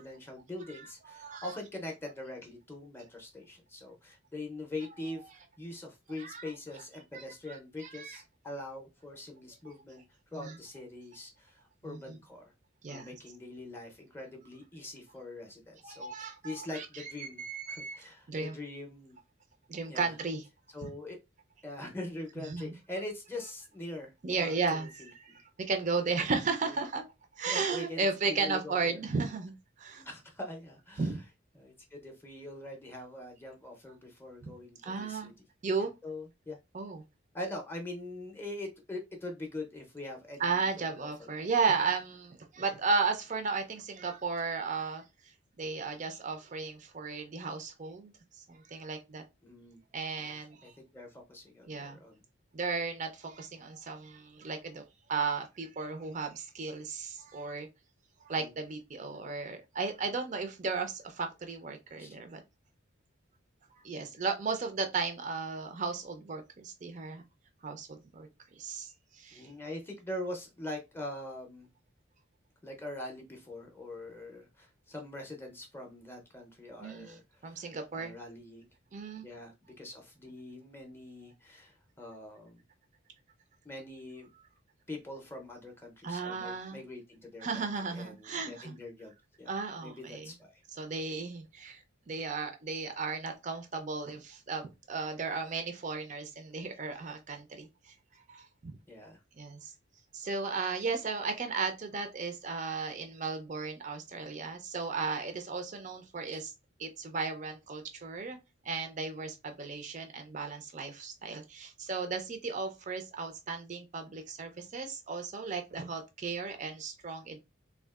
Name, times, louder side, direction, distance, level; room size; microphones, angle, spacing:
voice 1, 0.0-12.5 12.9-19.2 19.9-20.2 20.7-21.2 21.6-25.4 26.7-26.8 27.5-29.0 30.0-31.1 31.5-35.3 36.0-36.6 37.3-41.3 49.4-49.8 50.2-52.1 58.4-58.6 62.0-62.2 69.3-71.7 72.6-78.7 79.2-82.6 83.6-84.3 84.9-87.6 87.9-89.5 89.8-90.6 95.5-95.6 98.9-99.2 106.3-106.4, left 1 dB, 10° left, 0.5 m, -43 dB
voice 2, 0.7-1.5 6.2-6.5 7.1-8.2 10.3-10.6 11.8-12.2 12.8-13.1 15.8-17.1 17.4-18.6 19.7-20.4 20.8-20.9 22.5-22.8 24.2-27.0 27.4-30.1 31.0-31.2 34.8-35.3 35.6-35.9 36.7-37.0 40.4-49.2 49.9-50.7 51.7-52.0 52.5-57.7 58.2-62.4 63.8-67.2 67.6-68.3 68.6-69.5 76.8-77.2 77.4-78.1 78.9-79.3 86.0-86.8 87.4-88.7 89.5-90.3 90.8-97.9 98.3-98.8 99.4-99.7 100.1-106.5 106.8-108.4 108.6-117.4, right 4 dB, 35° right, 0.4 m, -35 dB
3.5 x 2.4 x 2.3 m
head